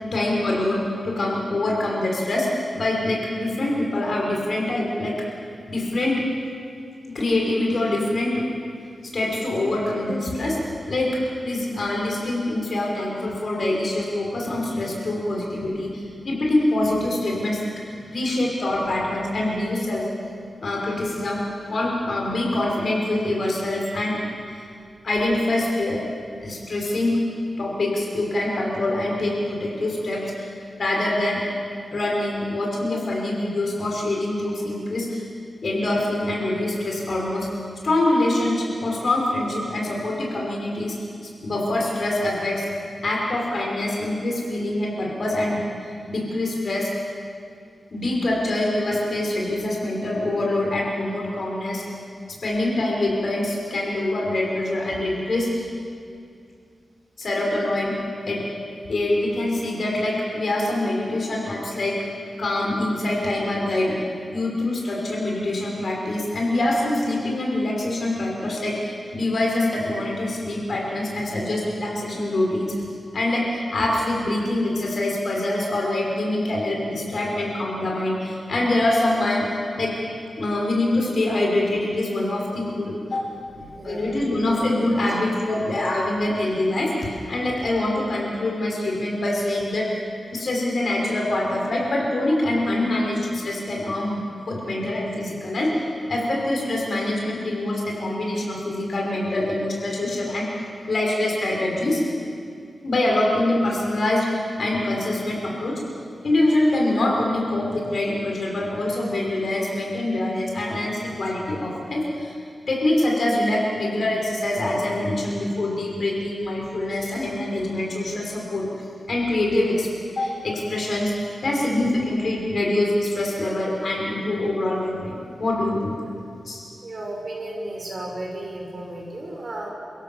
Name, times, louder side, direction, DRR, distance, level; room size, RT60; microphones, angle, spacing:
voice 1, 0.0-5.2 5.7-6.2 7.1-8.4 9.1-10.6 10.9-20.0 20.6-24.2 24.5-24.7 25.0-26.0 26.4-27.2 27.6-30.5 30.8-31.4 31.9-35.2 35.6-37.5 37.8-41.1 41.4-42.7 43.0-46.9 47.9-51.8 52.3-55.7 57.2-57.9 58.3-58.4 58.9-62.0 62.4-63.9 64.3-72.7 73.1-79.5 79.8-80.0 80.4-83.2 83.6-90.0 90.3-94.2 94.5-100.5 100.9-102.1 102.8-105.8 106.2-112.3 112.7-118.7 119.1-119.9 120.2-126.6, left 1 dB, 55° left, -2 dB, 5.9 m, -24 dB
voice 2, 83.7-84.1 85.0-85.2 126.8-129.7, right 1 dB, 40° right, -1 dB, 5.5 m, -34 dB
30.0 x 16.5 x 7.4 m, 2.3 s
wide cardioid pair, 115°, 0 cm